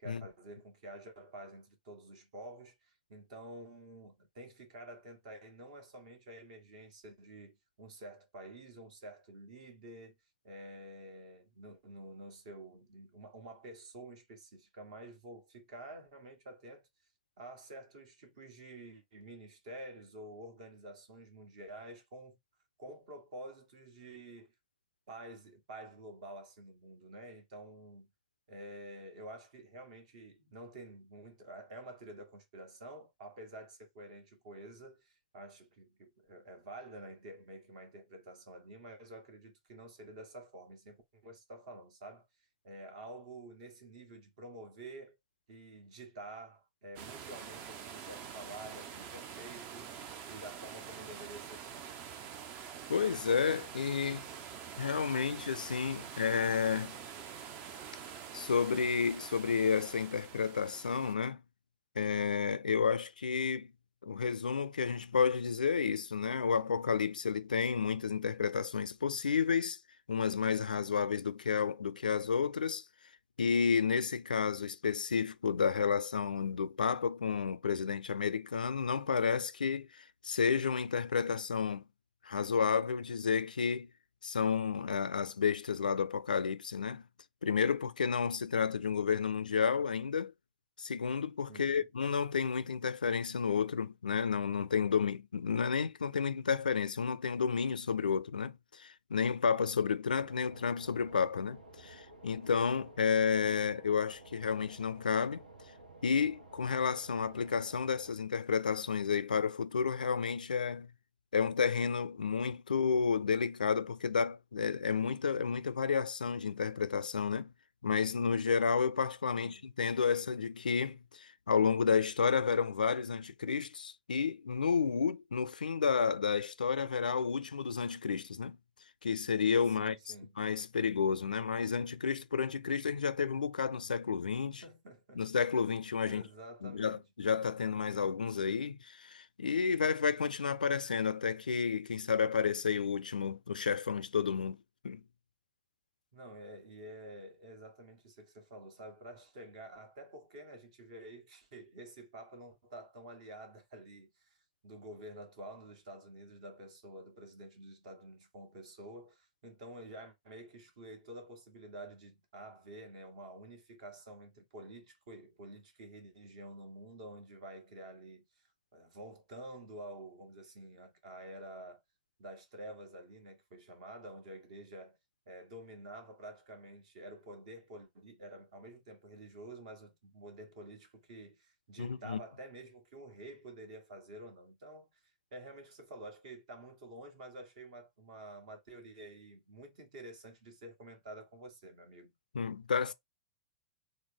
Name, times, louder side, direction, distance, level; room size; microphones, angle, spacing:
voice 1, 0.0-10.2 10.4-16.9 17.4-22.4 22.8-24.5 25.1-28.1 28.5-42.3 42.6-45.2 45.5-51.9 91.5-91.9 119.4-119.6 129.8-130.4 134.6-135.2 136.1-137.0 146.1-154.4 154.6-168.2 168.7-171.8 172.2-175.0 175.3-184.9 185.3-192.1, right 1 dB, 55° right, 1.3 m, -49 dB
sound 1, 47.0-61.1, right 8 dB, 35° right, 0.5 m, -46 dB
voice 2, 52.9-54.3 54.8-57.0 58.3-61.4 62.0-63.7 64.0-69.8 70.1-72.8 73.4-81.8 82.2-83.9 84.2-87.0 87.4-90.3 90.8-105.4 106.0-110.9 111.3-117.5 117.8-128.6 129.0-130.0 130.4-134.6 135.2-136.2 136.6-144.6 144.8-145.0 181.8-182.2 192.3-192.9, left 6 dB, 75° left, 0.3 m, -31 dB
sound 2, 100.1-108.1, right 2 dB, 75° right, 0.8 m, -54 dB
4.2 x 2.1 x 3.6 m
figure-of-eight pair, 100°, 5 cm